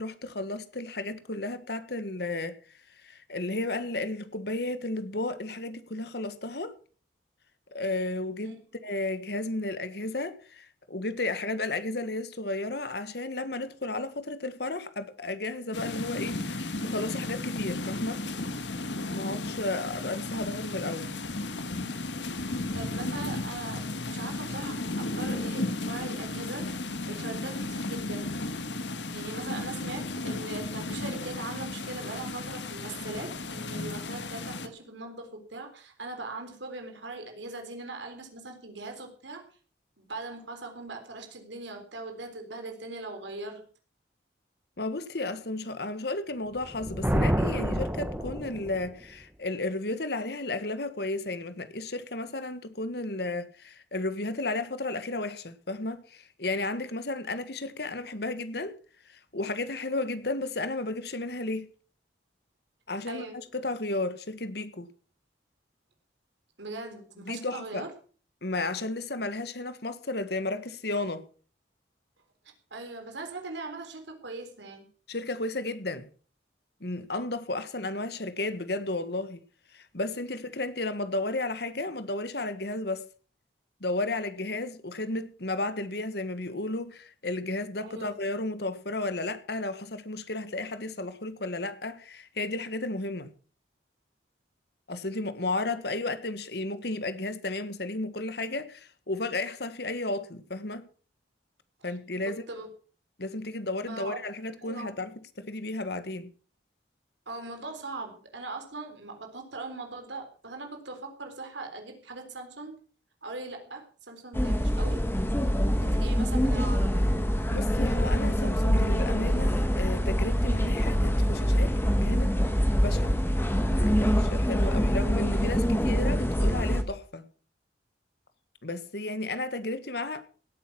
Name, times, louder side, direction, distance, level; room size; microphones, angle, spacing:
voice 1, 0.0-2.6 3.0-6.7 7.7-8.5 8.8-18.2 19.1-21.1 44.8-58.7 59.1-61.7 62.9-64.9 67.2-67.9 68.4-71.2 75.1-76.1 76.8-79.4 79.7-83.1 83.8-93.3 94.9-100.9 101.8-102.4 103.2-105.1 105.4-106.3 117.5-122.3 122.8-123.2 123.7-127.3 128.6-130.3, left 2 dB, 60° left, 1.5 m, -33 dB
sound 1, 15.7-34.7, left 2 dB, 75° left, 1.6 m, -34 dB
voice 2, 22.7-28.3 29.1-39.4 40.0-43.6 63.1-63.4 66.6-67.9 72.7-74.8 87.8-88.2 102.2-102.7 103.8-104.2 104.6-104.9 107.3-112.8 113.2-115.0 115.7-117.1, right 3 dB, 80° right, 3.8 m, -40 dB
Thunder, 46.6-48.9, equal, 10° right, 0.9 m, -28 dB
sound 2, 114.3-126.8, equal, 10° left, 1.6 m, -25 dB
17.5 x 8.9 x 6.1 m
head